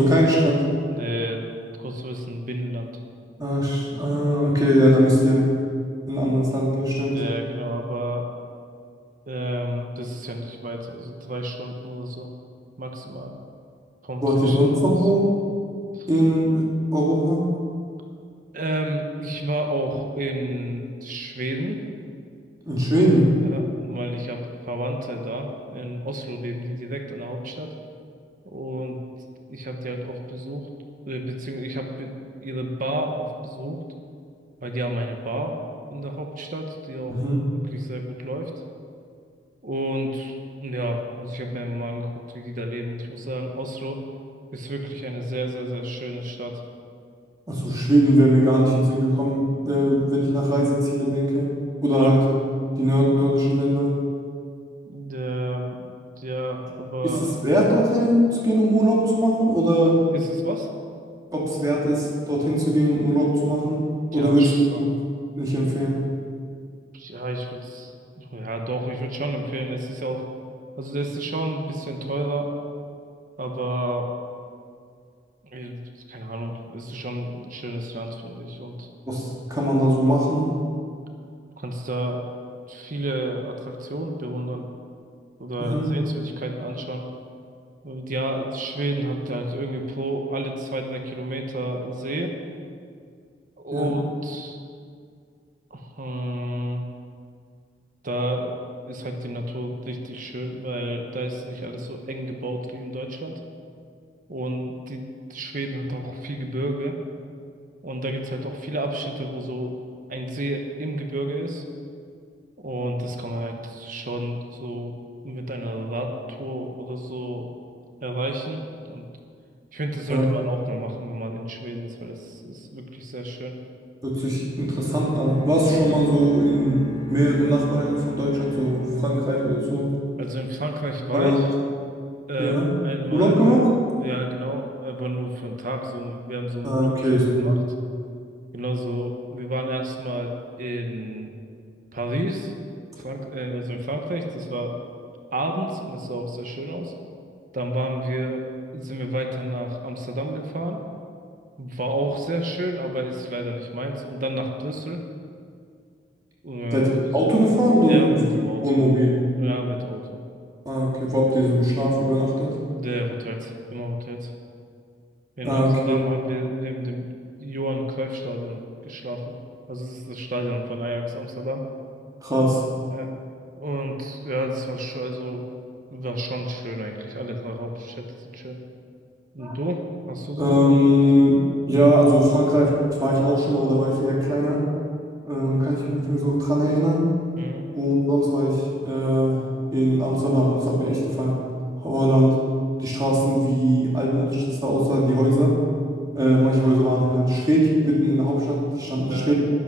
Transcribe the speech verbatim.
Keine Stadt. Nee, Kosovo ist ein Binnenland. Ah, sch- ah, okay, ja, dann ist der ein anderes Land bestimmt. Ja, genau, aber ähm, das ist ja nicht weit, also drei Stunden oder so, maximal. Vom Wart ihr sonst noch aus. so in Europa? Ähm, ich war auch in Schweden, In Schweden? ja, weil ich habe Verwandte da. In Oslo leben die direkt in der Hauptstadt. Und ich habe die halt oft besucht, äh, beziehungsweise ich habe ihre Bar oft besucht, weil die haben eine Bar in der Hauptstadt, die auch Mhm. wirklich sehr gut läuft. Und ja, also ich habe mir mal angeguckt, wie die da leben. Ich muss sagen, Oslo ist wirklich eine sehr, sehr, sehr schöne Stadt. Also Schweden wäre mir gar nicht ins Sinn gekommen, äh, wenn ich nach Reisezielen denke. Oder Ja, halt die nord nordischen Länder. der, ja, Ist aber es wert, dorthin zu gehen, um Urlaub zu machen? Oder ist es was? ob es wert ist, dorthin zu gehen, um Urlaub zu machen? Oder Ja, würdest du es nicht empfehlen? ja, ich würde es, ja doch, ich würde schon empfehlen. Es ist ja auch, also das ist schon ein bisschen teurer, aber äh, keine Ahnung, es ist schon ein schönes Land, finde ich. Und Was kann man da so machen? du kannst da viele Attraktionen bewundern oder Mhm. Sehenswürdigkeiten anschauen. Und ja, Schweden hat halt irgendwie pro alle zwei, drei Kilometer See. Ja. Und hm, da ist halt die Natur richtig schön, weil da ist nicht alles so eng gebaut wie in Deutschland. Und die, die Schweden hat auch viel Gebirge. Und da gibt es halt auch viele Abschnitte, wo so ein See im Gebirge ist. Und das kann man halt schon so mit einer Radtour oder so erreichen. Und ich finde, das sollte Ja. man auch mal machen, wenn man in Schweden ist, weil das ist wirklich sehr schön. Hört sich interessant an. Warst du schon mal so in mehreren Nachbarländern von Deutschland, so Frankreich oder so? Also in Frankreich war ich Oder ähm, ja, Urlaub einmal, gemacht? ja genau, aber nur für einen Tag. So, wir haben so einen Ah, okay, Roadtrip so. gemacht. Genauso, wir waren erstmal in Paris, Frank äh, also in Frankreich, das war abends und das sah auch sehr schön aus. Dann waren wir, sind wir weiter nach Amsterdam gefahren, war auch sehr schön, aber ist leider nicht meins. Und dann nach Brüssel. Seid ihr mit Auto Äh, gefahren oder ja, mit dem mit Auto. Wohnmobil? Ja, mit Auto. Ah, okay. Wo habt ihr so geschlafen, übernachtet? Der Hotels, immer Hotels. In Ah, Amsterdam okay. haben wir neben dem Johan Cruyff Stadion geschlafen. Also es ist das Stadion von Ajax Amsterdam. Krass. Ja. Und ja, das war schon, also war schon schön eigentlich. Alle drei Hauptstädte sind schön. Und du? Hast du so? Ähm, ja, also Frankreich war ich auch schon, aber da war ich eher kleiner. Ähm, kann ich mich nicht mehr so dran erinnern. Mhm. Und sonst war ich äh, in Amsterdam, das hat mir echt gefallen. Holland, die Straßen, wie altmodisch das da aussah, die Häuser. Äh, manche Häuser waren halt schräg, mitten in der Hauptstadt, die standen Ja. schräg.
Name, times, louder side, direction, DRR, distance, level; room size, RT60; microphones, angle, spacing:
voice 1, 0.0-0.7 3.4-5.5 6.1-7.1 14.2-15.3 16.1-16.6 16.9-17.4 22.7-23.3 37.1-37.4 47.5-51.5 51.8-52.2 52.8-54.0 57.0-60.0 61.3-63.8 64.1-64.9 65.4-65.9 79.1-80.5 85.6-85.9 93.7-93.9 120.1-120.3 124.0-129.9 131.1-131.4 132.4-132.7 133.1-133.7 136.6-137.4 156.7-158.3 158.6-159.2 160.7-162.6 165.4-166.0 172.2-172.6 179.4-179.6 180.4-181.4 181.7-184.6 185.2-187.0 187.7-191.4 191.8-192.4 192.8-195.6 196.1-199.3, equal, 20° right, -4 dB, 2.4 m, -20 dB
voice 2, 0.8-1.4 1.8-2.9 7.0-8.3 9.3-12.3 12.8-13.3 14.0-14.9 15.9-16.1 18.5-21.8 23.4-27.7 28.4-29.0 29.5-30.7 31.1-32.1 32.4-33.8 34.6-37.2 37.7-38.5 39.6-44.0 44.5-46.6 51.9-52.1 54.8-57.2 60.1-60.7 64.1-64.9 66.9-70.2 70.8-72.5 73.4-74.1 75.4-75.8 76.1-78.9 81.6-82.2 82.7-84.7 85.4-87.0 87.8-92.3 93.6-94.6 95.7-96.8 98.0-98.6 98.9-103.4 104.3-105.0 105.3-107.0 107.8-109.8 110.1-111.6 112.6-114.9 115.2-117.5 118.0-119.1 119.7-123.6 130.2-131.5 132.3-132.5 132.8-133.3 134.0-137.5 138.5-141.3 141.9-142.5 143.0-144.8 145.3-146.9 147.5-148.4 148.7-150.8 151.6-155.0 156.4-156.9 157.8-158.8 159.4-160.2 162.7-164.3 165.4-167.1 167.4-169.3 169.7-171.6 172.9-173.2 173.6-175.5 175.9-178.6 179.3-180.6 187.4-187.7 199.0-199.3, right 1 dB, 50° right, 4 dB, 1.2 m, -30 dB
sound 1, 124.9-129.9, equal, 35° left, 2.1 m, -36 dB
11.0 x 10.5 x 6.3 m, 2.2 s
head